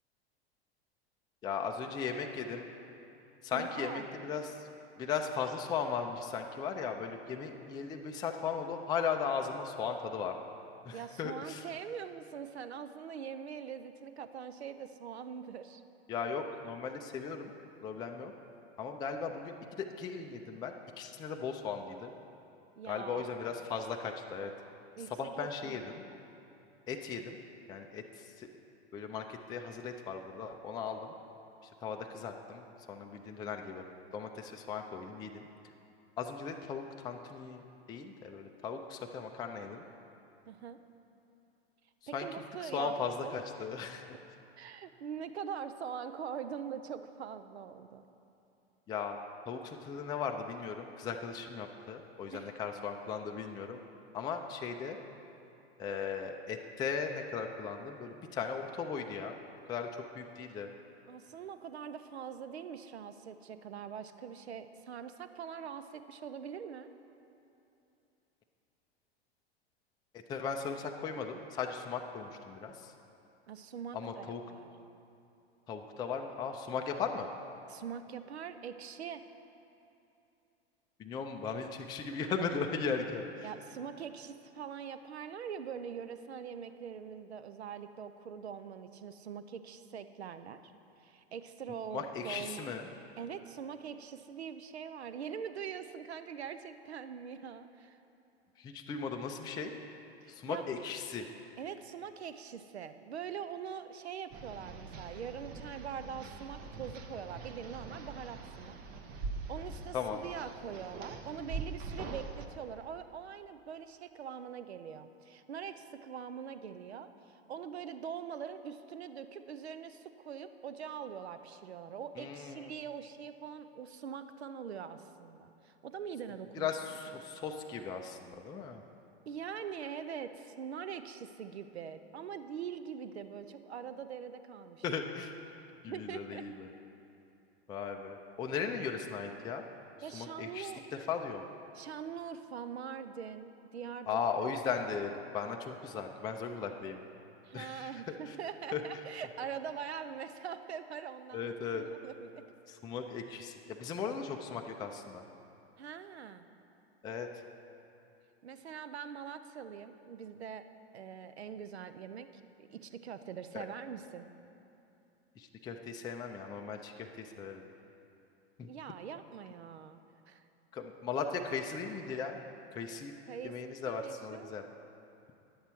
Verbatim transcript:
Ya az önce yemek yedim. Sanki yemekte biraz biraz fazla soğan varmış sanki var ya böyle yemek yedi bir saat falan oldu. Hala da ağzımda soğan tadı var. Ya soğan sevmiyor musun sen? Aslında yemeğe lezzetini katan şey de soğandır. Ya yok normalde seviyorum. Problem yok. Ama galiba bugün iki de iki yedim ben. İkisinde de bol soğanlıydı. Galiba o Ya yüzden biraz fazla kaçtı evet. Sabah yüksek ben şey ihtimal. yedim. Et yedim. Yani et böyle markette hazır et var burada. Onu aldım. İşte tavada kızarttım. Sonra bildiğin döner gibi domates ve soğan koydum yedim. Az önce de tavuk tantuni değil de böyle tavuk sote makarna yedim. Hı hı. Peki Sanki bir tık nasıl soğan fazla yaptın? kaçtı. Ne kadar soğan koydun da çok fazla oldu. Ya tavuk sotede ne vardı bilmiyorum. Kız arkadaşım yaptı. O yüzden ne kadar soğan kullandı bilmiyorum. Ama şeyde eee, ette ne kadar kullandım? Böyle bir tane orta boydu ya. O kadar da çok büyük değildi. Aslında o kadar da fazla değilmiş rahatsız edecek kadar başka bir şey. Sarımsak falan rahatsız etmiş olabilir mi? Ete ben sarımsak koymadım. Sadece sumak koymuştum biraz. Ha, sumak da Ama tavuk yapar. tavukta var mı? Aa sumak yapar mı? Sumak yapar, ekşi. Bilmiyorum bana hiç ekşi gibi gelmedi ben yerken. Ya sumak ekşisi falan yaparlar ya böyle yöresel yemeklerimizde özellikle o kuru dolmanın içine sumak ekşisi eklerler. Ekstra o Sumak ekşisi mi? dolma. Evet, sumak ekşisi diye bir şey var. Yeni mi duyuyorsun kanka, gerçekten mi ya? Hiç duymadım. Nasıl bir şey? Ya Sumak ekşisi. evet, sumak ekşisi. Böyle onu şey yapıyorlar mesela, yarım çay bardağı sumak tozu koyuyorlar. Bildiğin normal baharat sumak. Onun üstüne sıvı Tamam. yağ koyuyorlar. Onu belli bir süre bekletiyorlar. O, o aynı böyle şey kıvamına geliyor. Nar ekşisi kıvamına geliyor. Onu böyle dolmaların üstüne döküp üzerine su koyup ocağa alıyorlar, pişiriyorlar. O ekşiliği, Hmm, o şeyi falan o sumaktan oluyor aslında. O da midene dokunuyor. biraz so- sos gibi aslında değil mi? Yani evet, nar ekşisi gibi ama değil gibi de, böyle çok arada derede kalmış gibi. Gibi de değil de. Vay be. O nerenin yöresine ait ya? Ya Sumak ekşisi ilk Şanlı, defa diyorum. Şanlıurfa, Mardin, Aa o Diyarbakır. yüzden de bana çok uzak. Ben Zonguldaklıyım. Ha. Arada bayağı bir mesafe var, ondan Evet dolayı evet. olabilir. Sumak ekşisi. Ya bizim orada da çok sumak yok aslında. Ha. Evet. Mesela ben Malatyalıyım. Bizde e, en güzel yemek içli köftedir. Sever Ya, misin? içli köfteyi sevmem ya. Normal çiğ köfteyi severim. Ya yapma ya. Ka- Malatya kayısı değil miydi ya? Kayısı Kayısı, yemeğiniz de var sizin orada kayısı. güzel.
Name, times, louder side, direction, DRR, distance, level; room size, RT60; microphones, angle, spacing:
voice 1, 1.4-2.7 3.4-4.7 5.0-10.4 10.9-11.6 16.1-17.5 17.8-18.3 18.8-22.1 22.9-24.5 25.2-26.0 26.9-27.4 27.7-28.5 28.9-31.1 31.8-33.8 34.1-35.5 36.2-37.6 37.9-39.8 42.1-42.3 42.6-44.1 48.9-49.2 49.5-53.8 54.1-55.0 55.8-59.4 59.7-59.9 60.2-60.7 70.1-72.9 73.9-74.4 75.7-77.3 81.0-83.5 91.9-92.9 98.6-99.7 100.3-101.3 109.9-110.2 122.2-122.6 126.6-128.8 134.8-135.3 135.8-136.7 137.7-139.6 140.1-141.4 144.1-147.0 147.5-147.9 148.3-148.4 148.7-148.8 151.3-151.8 152.8-155.2 157.0-157.3 163.5-163.6 165.4-167.6 168.6-168.7 170.7-172.4 172.7-173.1 173.4-174.6, left 6 dB, 15° left, 3 dB, 0.4 m, -37 dB
voice 2, 3.5-4.1 10.9-15.8 22.8-23.6 25.0-26.2 40.5-40.8 42.1-42.9 43.2-43.7 44.6-48.0 52.3-52.6 61.1-66.9 73.5-74.7 77.7-79.2 83.4-90.7 91.0-92.7 93.2-98.0 100.2-100.7 101.6-108.8 109.1-126.7 129.3-134.8 135.2-135.3 135.9-136.5 140.0-140.8 141.7-144.5 147.4-152.4 155.8-156.5 158.4-160.7 160.9-164.3 168.7-170.0 170.3-170.4 173.3-174.5, right 7 dB, 80° right, 11 dB, 0.6 m, -43 dB
library cut, 104.3-112.5, right 4 dB, 30° right, 0.7 m, -43 dB
10.0 x 8.0 x 4.4 m, 2.8 s
hypercardioid pair, 100°, 32 cm